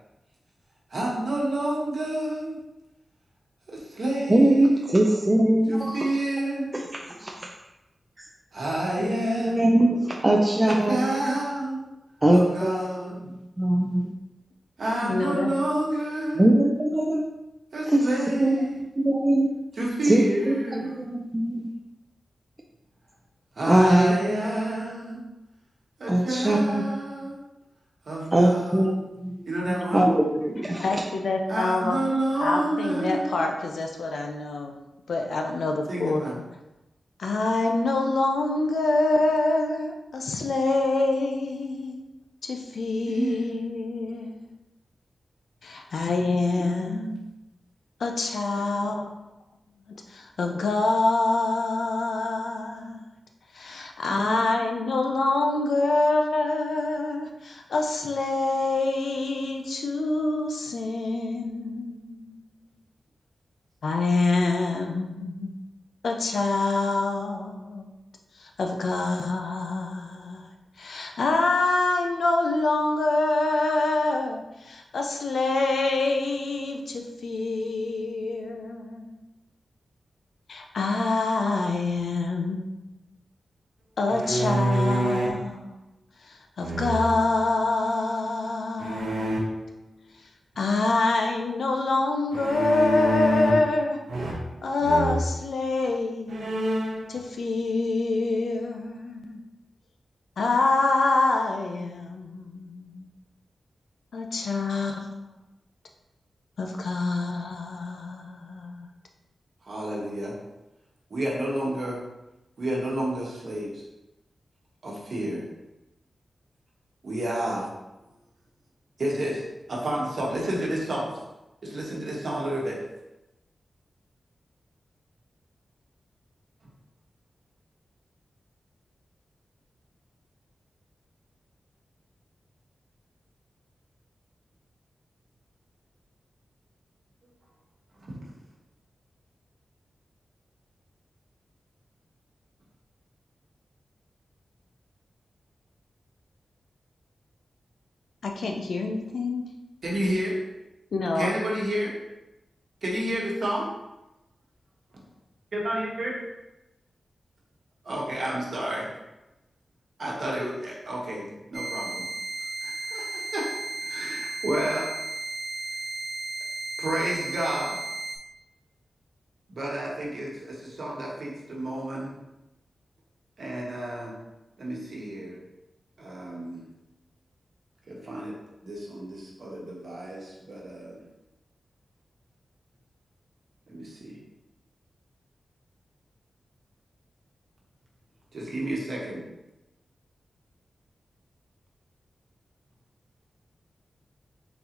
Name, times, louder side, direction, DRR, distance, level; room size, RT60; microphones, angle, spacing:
voice 1, 0.9-2.6 3.7-4.9 5.7-6.8 8.5-9.7 10.7-11.9 12.3-13.3 14.8-16.5 17.7-18.9 19.7-21.2 23.5-25.3 26.0-27.5 28.0-29.1 29.5-30.1 31.5-33.4 35.9-36.4 43.1-43.8 46.6-47.2 48.5-49.2 54.1-54.8 109.6-110.4 111.1-112.0 112.6-113.8 114.8-115.5 117.0-117.7 119.0-119.4 119.7-121.1 121.6-122.8 138.0-138.3 149.8-150.4 151.1-151.9 152.8-153.7 155.5-156.1 157.9-158.9 160.0-162.1 162.6-163.5 163.8-165.0 166.8-167.8 169.5-172.2 173.4-174.1 174.6-175.4 176.0-176.7 177.9-178.4 178.6-181.1 183.7-184.2 188.3-189.2, right 1 dB, 55° right, -4 dB, 1.1 m, -30 dB
voice 2, 4.3-5.9 7.2-7.3 9.0-9.1 9.4-11.0 12.2-12.7 13.6-14.1 16.4-17.2 17.9-18.0 18.4-18.6 19.0-19.5 20.0-20.5 20.8-21.7 23.7-24.1 24.4-24.5 26.1-26.8 28.3-28.9 29.2-29.3 29.7-30.9, right 1 dB, 15° right, -1 dB, 0.3 m, -21 dB
voice 3, 15.0-15.5 18.6-18.7 30.8-32.0 32.4-34.7 35.1-36.2 37.2-42.0 42.4-44.4 45.6-47.2 48.0-48.9 50.1-53.0 53.5-62.4 63.8-65.5 66.0-67.9 68.4-70.5 70.8-79.2 80.5-82.8 84.0-85.8 86.2-89.4 90.6-94.0 94.6-96.6 97.1-99.4 100.4-103.1 104.1-105.3 106.6-108.9 148.2-149.4 150.9-151.3, left 2 dB, 75° left, 3 dB, 0.5 m, -26 dB
sound 1, 84.1-85.4 86.6-87.3 88.8-89.4 92.3-93.7 94.1-94.6 94.8-95.2 95.8-95.9 96.3-97.0, right 1 dB, 75° right, 0.8 m, -27 dB
sound 2, 161.5-168.2, right 3 dB, 35° right, 1.2 m, -34 dB
3.9 x 3.8 x 2.9 m, 0.97 s
wide cardioid pair, 160°, 0 cm